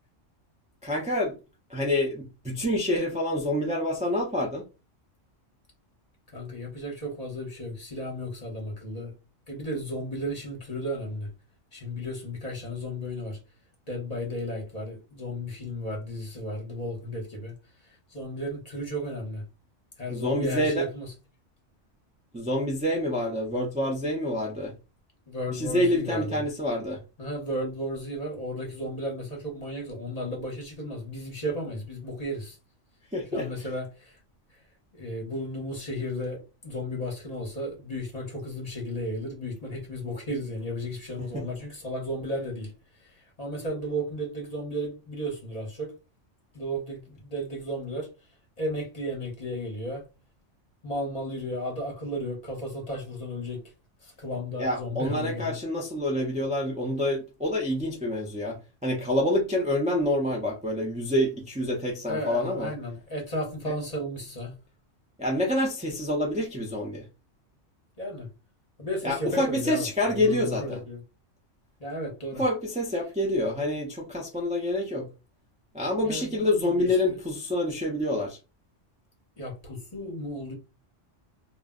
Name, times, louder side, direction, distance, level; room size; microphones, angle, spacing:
voice 1, 0.8-1.4 1.7-4.6 20.1-20.8 22.3-24.7 25.5-27.0 33.1-33.5 41.3-41.4 54.6-62.7 63.7-63.8 65.2-67.0 69.0-70.8 72.4-75.1 75.7-78.4, left 1 dB, 10° right, 0.3 m, -27 dB
voice 2, 6.3-9.1 9.5-11.3 11.7-13.4 13.9-17.5 18.1-19.4 20.0-21.1 25.3-26.4 27.2-32.6 33.3-34.2 34.9-42.7 43.4-45.9 46.5-48.1 48.6-50.0 50.8-53.6 54.0-55.6 62.1-64.5 68.0-68.3 68.8-71.0 71.8-72.4 76.0-76.9 79.4-80.5, equal, 35° left, 0.9 m, -34 dB
2.5 x 2.1 x 3.6 m
omnidirectional pair, 1.3 m